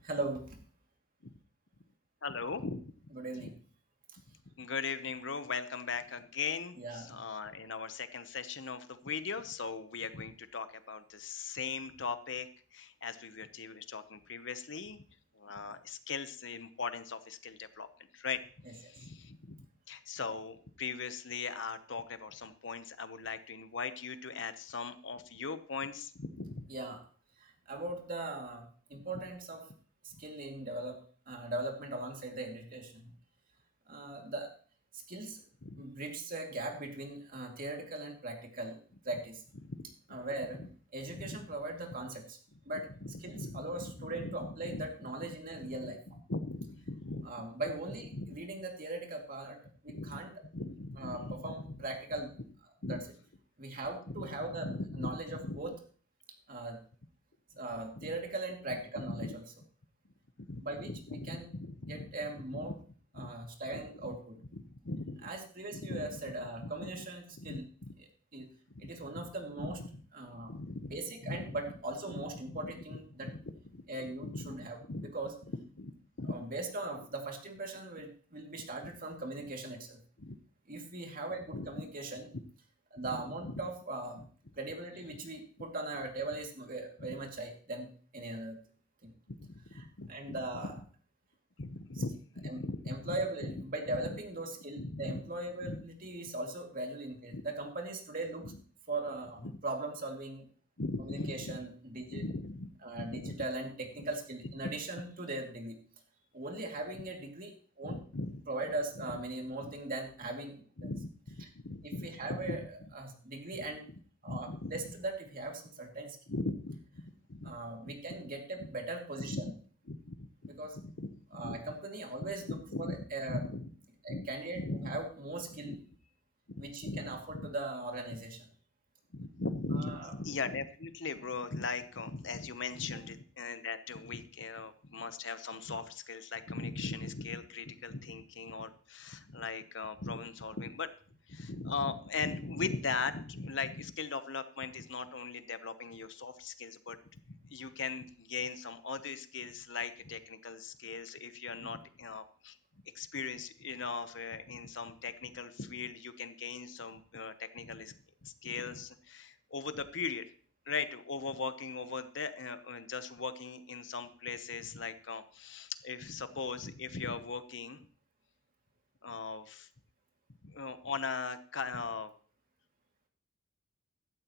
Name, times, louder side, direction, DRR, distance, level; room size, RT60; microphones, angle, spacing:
voice 1, 0.0-0.6 3.1-3.5 6.8-7.2 15.6-15.7 26.7-27.0 27.4-29.6 30.0-31.0 31.3-33.1 33.9-34.5 34.9-35.4 35.8-38.8 39.0-39.4 40.1-40.6 40.9-42.4 42.6-42.8 43.2-46.0 47.2-49.6 49.8-50.3 51.0-52.3 52.9-53.0 53.6-55.7 56.5-56.8 57.6-59.4 60.6-60.9 61.3-61.5 61.9-62.7 63.2-64.4 65.2-67.6 68.3-68.5 68.8-69.8 70.1-70.5 70.9-73.3 73.9-75.3 76.3-80.0 80.7-82.3 82.9-84.2 84.6-88.6 89.0-89.1 90.1-90.7 92.5-98.4 98.9-100.5 101.0-102.2 102.8-105.8 106.3-108.0 108.5-110.9 111.8-112.6 112.9-113.9 114.2-116.2 117.4-119.5 120.6-120.7 121.3-123.4 124.0-125.7 126.6-128.5 129.7-130.1 151.6-151.7, right 2 dB, 45° right, 2 dB, 2.6 m, -40 dB
voice 2, 2.2-2.9 3.4-3.5 4.5-15.0 15.3-17.9 18.1-18.4 18.7-19.6 19.9-26.7 35.6-35.8 39.6-39.8 40.1-40.2 40.6-40.7 41.1-41.5 43.0-44.3 44.6-45.1 45.5-47.2 48.1-48.4 49.9-50.2 50.5-51.7 52.8-53.0 54.1-55.6 58.0-58.1 59.0-59.3 60.5-62.2 62.5-62.6 63.1-63.3 63.7-63.8 64.5-65.3 65.7-66.3 66.6-67.1 67.3-67.9 68.7-69.9 70.5-70.9 71.2-71.6 72.2-73.4 73.7-75.1 75.4-75.9 76.2-76.4 78.8-78.9 80.2-80.4 81.5-81.7 82.3-82.4 83.0-83.2 83.4-83.5 84.2-84.3 87.0-87.1 89.3-90.7 91.6-93.1 93.5-93.6 93.9-94.2 94.7-95.2 95.6-95.8 97.3-97.4 98.4-98.6 99.4-99.5 100.8-101.6 102.1-102.7 102.9-103.4 104.6-104.7 107.8-108.4 109.6-109.7 110.8-112.6 113.5-113.6 114.3-114.9 116.3-117.0 117.3-117.5 117.8-118.2 119.2-119.5 119.9-120.5 120.8-121.6 122.2-123.7 124.1-124.3 124.5-125.0 125.6-125.8 126.6-127.5 129.1-140.9 141.3-147.0 147.3-152.6 152.9-157.9 158.2-160.3 160.7-167.8 169.0-169.7 170.4-172.1, left 4 dB, 70° left, 11 dB, 1.0 m, -39 dB
15.0 x 13.0 x 3.1 m, 0.43 s
head